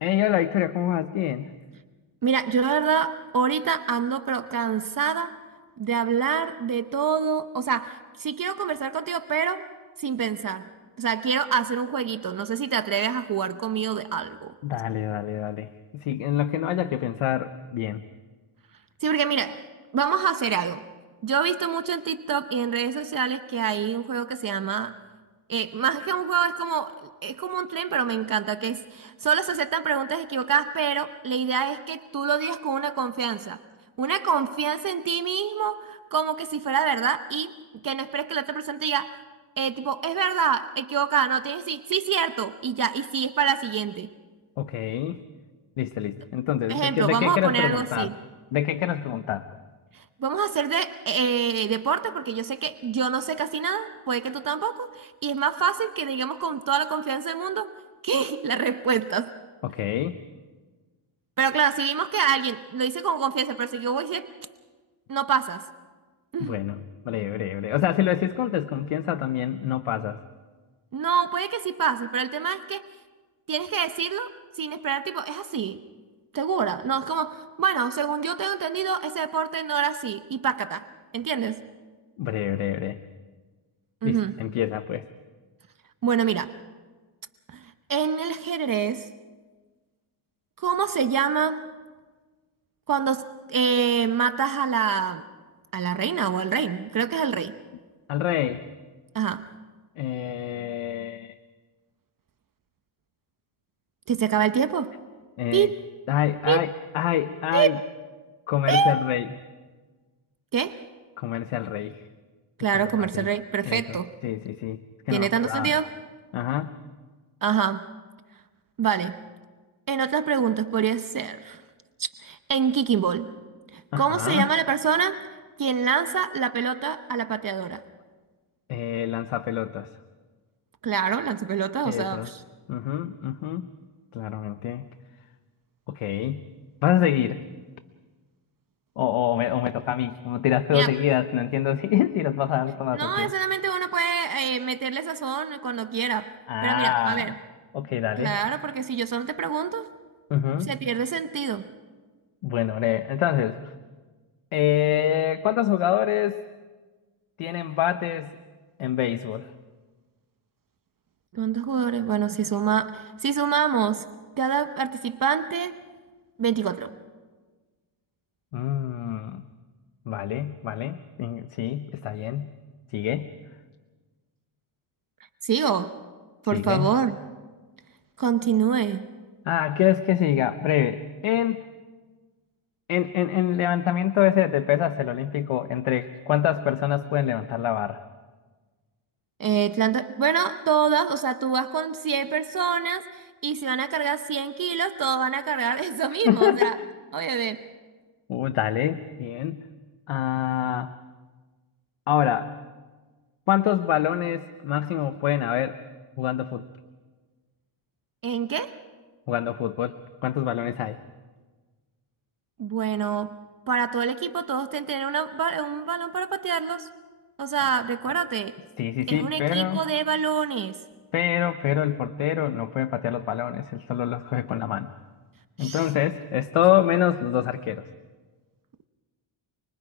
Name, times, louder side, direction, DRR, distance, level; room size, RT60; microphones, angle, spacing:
voice 1, 0.0-1.5 14.6-18.1 44.6-45.2 45.8-48.1 48.5-49.5 59.6-60.2 66.4-66.8 67.0-70.2 82.2-83.0 84.0-85.1 98.1-98.6 100.0-101.3 105.4-105.7 106.1-107.8 108.5-109.3 111.2-112.0 113.0-113.3 113.6-114.0 114.2-114.8 115.1-115.7 116.3-116.7 123.9-124.5 128.7-129.9 131.9-132.3 132.7-133.6 134.1-134.8 135.9-136.4 136.8-137.4 139.0-143.3 146.5-147.3 147.7-148.4 150.3-150.7 152.4-153.6 154.5-156.4 157.4-158.3 158.8-159.5 168.5-169.4 170.1-172.5 172.9-173.3 176.5-177.0 179.4-181.6 182.9-188.0 195.7-195.8 196.2-196.8 198.3-199.7 200.1-200.9 202.1-202.5 203.5-205.8 206.2-206.6 209.3-211.0 218.8-219.8 221.1-224.9 225.6-227.8, left 12 dB, 80° left, 11 dB, 0.9 m, -25 dB
voice 2, 2.2-5.3 5.8-9.6 10.0-10.6 11.0-14.5 19.0-19.6 19.9-20.8 21.2-24.9 25.5-26.9 27.2-33.6 34.0-37.5 37.8-39.2 39.6-44.1 46.7-48.1 50.2-57.7 58.0-59.3 61.4-64.3 65.1-65.6 66.3-66.6 70.9-72.8 73.5-74.3 74.6-75.8 76.3-80.8 81.1-81.6 84.0-84.3 86.0-86.5 87.5-87.6 87.9-89.1 90.6-91.6 92.9-95.2 95.7-97.5 99.1-99.5 104.1-104.9 105.5-105.7 106.5-106.6 107.5-107.7 108.7-109.0 110.5-110.8 112.6-114.1 115.1-115.9 117.4-117.9 118.8-119.2 119.9-121.6 122.2-123.3 123.7-125.2 125.6-127.8 130.8-132.4 140.7-140.9 142.9-146.3 146.6-147.3 148.2-149.9 150.7-151.7 161.3-164.1 164.4-165.8 166.4-166.9 175.4-175.9 176.5-177.2 178.2-179.1 189.4-196.8 197.1-197.6 208.2-208.7 212.6-213.3 213.7-216.9 217.4-218.5 219.1-220.7 225.6-225.9, right 7 dB, 40° right, 10 dB, 0.8 m, -26 dB
29.5 x 22.0 x 5.0 m, 1.3 s
cardioid pair, 115°, 49 cm